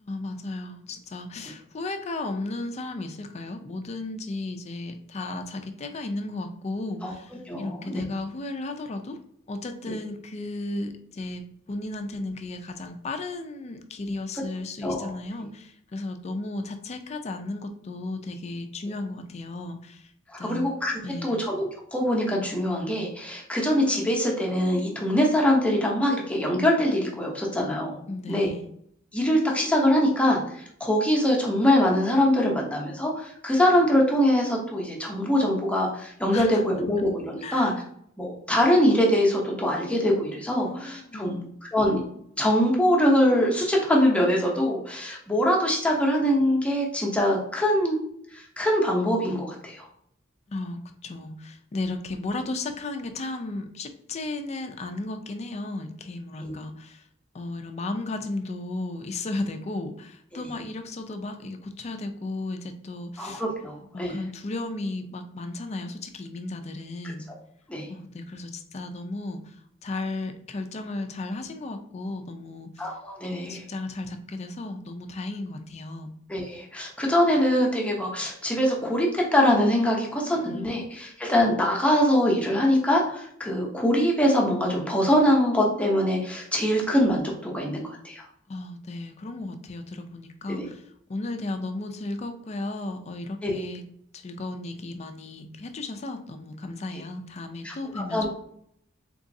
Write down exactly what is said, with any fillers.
아 맞아요. 진짜 후회가 없는 사람이 있을까요? 뭐든지 이제 다 자기 때가 있는 것 같고 아 그럼요. 이렇게 네. 내가 후회를 하더라도 네. 어쨌든 그 이제 본인한테는 그게 가장 빠른 길이었을 수 그쵸. 있잖아요. 네. 그래서 너무 자책하지 않는 것도 되게 네. 중요한 것 같아요. 아 그리고 일단 그게 또 네. 저도 겪어 보니까 중요한 게 그전에 집에 있을 때는 이 동네 사람들이랑 막 이렇게 연결될 일이 거의 없었잖아요. 음 근데 네. 일을 딱 시작을 하니까 거기서 정말 많은 사람들을 만나면서 그 사람들을 통해서 또 이제 정보, 정보가 연결되고, 연결되고 이러니까 뭐 다른 일에 대해서도 또 알게 되고 이래서 좀 음. 그런 정보를 수집하는 면에서도 뭐라도 시작을 하는 게 진짜 큰 큰 방법인 것 같아요. 아 그쵸. 네 이렇게 뭐라도 시작하는 게 참 쉽지는 않은 것 같긴 해요. 이렇게 네. 뭐랄까 어 이런 마음가짐도 있어야 되고 또 막 네네. 이력서도 막 이게 고쳐야 되고 이제 또 아 그럼요. 막 예. 그런 두려움이 막 많잖아요, 솔직히 이민자들은. 그쵸. 네. 어 네 그래서 진짜 너무 잘 결정을 잘하신 것 같고 너무 아 어 네네. 직장을 잘 잡게 돼서 너무 다행인 것 같아요. 네. 그전에는 되게 막 '집에서 고립됐다.'라는 생각이 컸었는데 일단 나가서 일을 하니까 그 고립에서 뭔가 좀 벗어난 것 때문에 제일 큰 만족도가 있는 것 같아요. 아 네. 그런 것 같아요, 들어보니까. 네네. 오늘 대화 너무 즐거웠고요. 어 네네. 이렇게 즐거운 얘기 많이 해 주셔서 너무 네. 감사해요. 다음에 또 어 뵈면 감사합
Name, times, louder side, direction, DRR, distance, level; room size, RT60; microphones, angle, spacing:
voice 1, 0.0-9.2 9.5-11.4 11.7-20.1 20.4-20.7 21.0-21.4 28.1-28.6 36.3-36.6 37.4-37.8 40.5-41.4 50.5-57.0 57.3-67.2 67.9-72.9 73.2-76.1 80.3-80.9 88.5-93.8 94.1-98.3, left 2 dB, 35° left, 7 dB, 0.4 m, -35 dB
voice 2, 7.5-8.0 9.9-10.0 14.8-15.1 20.4-20.9 21.2-28.0 28.3-28.5 29.1-37.7 38.2-41.4 41.7-42.0 42.4-48.0 48.3-49.9 56.4-56.5 63.2-64.1 67.7-67.9 72.8-73.6 76.3-88.2 90.5-90.7 93.4-93.6 97.6-98.3, equal, 5° left, -2 dB, 0.7 m, -23 dB
3.7 x 3.0 x 2.6 m, 0.69 s
head